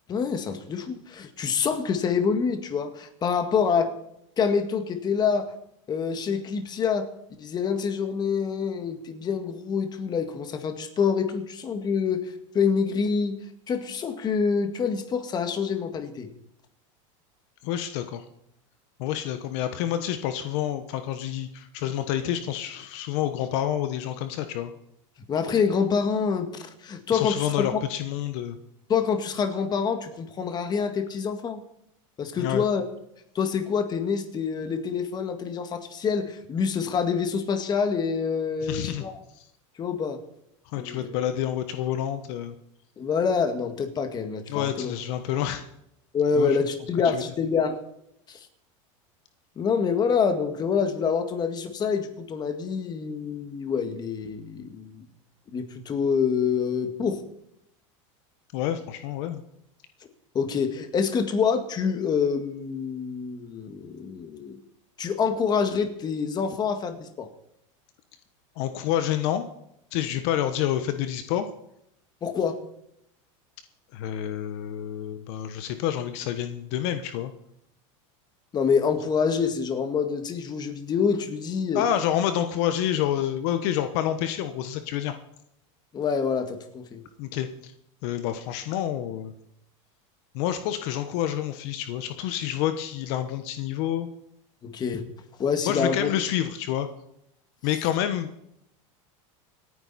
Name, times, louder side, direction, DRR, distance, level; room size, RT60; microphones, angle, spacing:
voice 1, 0.1-3.9 4.4-5.5 5.9-7.1 7.4-13.4 13.7-16.3 25.3-27.8 28.9-31.6 32.2-32.8 33.4-39.2 39.8-40.2 40.8-41.1 43.0-44.9 46.1-47.8 48.3-48.5 49.6-55.0 55.5-57.2 60.3-64.6 65.0-67.3 72.2-72.6 78.5-81.8 85.9-87.0 94.6-95.0 95.4-96.1, left 6 dB, 25° left, 7 dB, 1.8 m, -26 dB
voice 2, 17.6-18.2 19.0-24.7 27.1-28.6 32.4-32.6 38.6-39.0 39.3-39.4 40.7-42.5 44.5-45.6 46.4-46.6 47.1-47.2 58.5-59.4 68.6-69.5 69.9-71.5 73.9-77.3 81.7-85.1 87.2-87.7 88.0-89.3 90.3-94.1 95.6-96.9 97.6-98.5, left 11 dB, 60° left, 9 dB, 1.2 m, -28 dB
27.5 x 9.6 x 4.3 m, 0.77 s
supercardioid pair, 140°, 17 cm